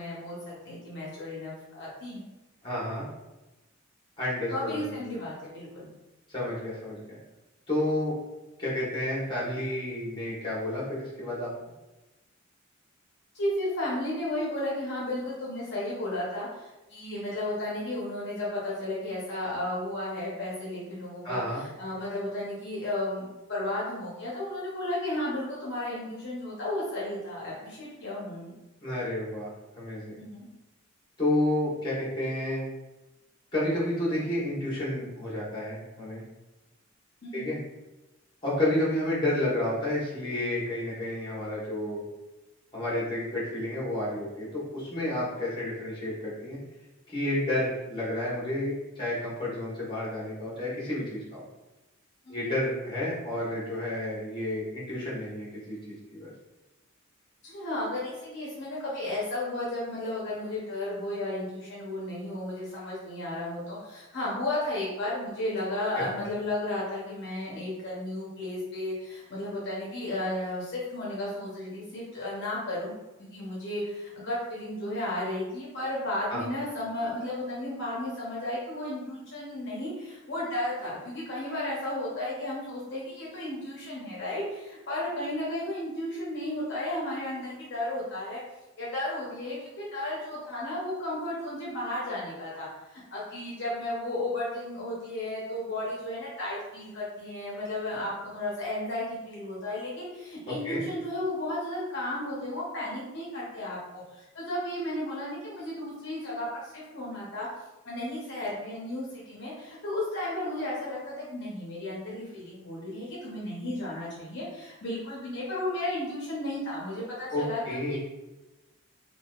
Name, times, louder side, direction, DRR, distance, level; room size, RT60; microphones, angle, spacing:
voice 1, 0.0-2.2 4.5-5.9 13.3-23.2 23.5-28.5 30.2-30.4 37.2-37.5 52.2-52.5 57.4-72.9 73.2-88.4 88.8-89.6 89.9-107.5 107.8-118.0, left 1 dB, 60° left, -6 dB, 0.7 m, -34 dB
voice 2, 2.6-3.0 4.2-5.0 6.3-7.2 7.7-8.2 8.6-11.5 21.2-21.6 28.8-30.1 31.2-32.7 33.5-36.2 37.3-37.6 38.4-42.0 42.7-46.6 47.1-51.4 52.3-56.3 65.9-66.0 76.3-76.4 100.5-100.8 117.3-118.0, left 1 dB, 20° left, -7 dB, 1.2 m, -30 dB
3.7 x 2.3 x 2.3 m, 1.1 s
head